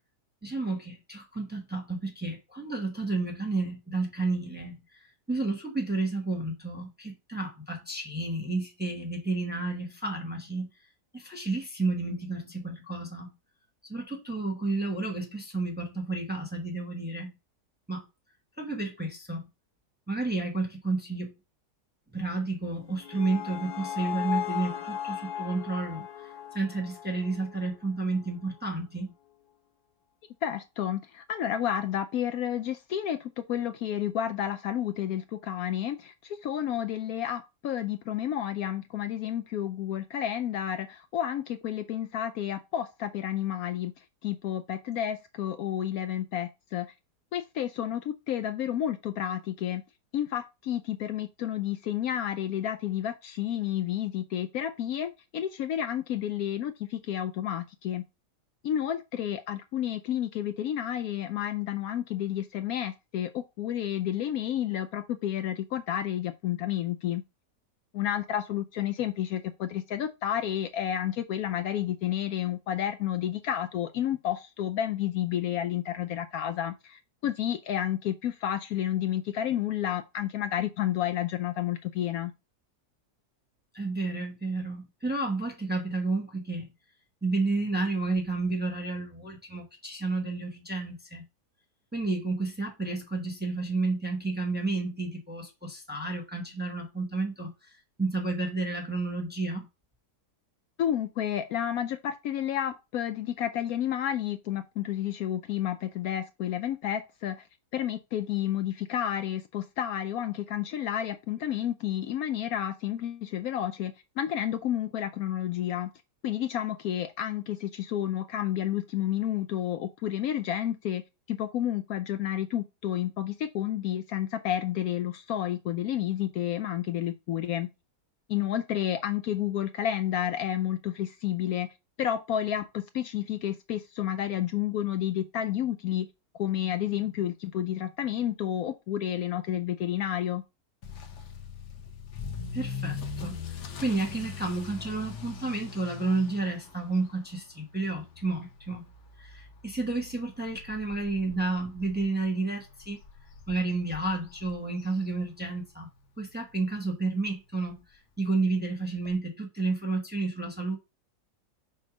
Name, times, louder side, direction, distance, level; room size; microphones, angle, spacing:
voice 1, 0.4-4.8 5.3-10.7 11.1-13.3 13.9-17.3 17.9-18.0 18.6-19.5 20.1-21.3 22.1-26.0 26.5-29.1 83.7-86.7 87.2-91.2 91.9-97.5 98.0-99.7 142.5-143.4 143.8-148.8 149.2-153.0 153.5-155.9 156.2-157.8 158.2-160.8, right 3 dB, 5° right, 0.9 m, -31 dB
sound 1, 22.7-27.8, left 10 dB, 40° left, 1.0 m, -36 dB
voice 2, 30.4-46.9 47.3-49.8 50.1-58.0 58.6-67.2 67.9-82.3 100.8-107.5 107.7-115.9 116.2-121.0 121.3-127.7 128.3-131.7 132.0-136.1 136.3-140.4, left 11 dB, 70° left, 0.9 m, -31 dB
Motor vehicle (road) / Accelerating revving vroom, 140.8-155.7 156.0-156.4 156.9-157.0 157.3-157.4 157.6-157.7 159.0-159.1, left 6 dB, 90° left, 1.5 m, -42 dB
5.4 x 4.0 x 4.8 m
omnidirectional pair, 1.8 m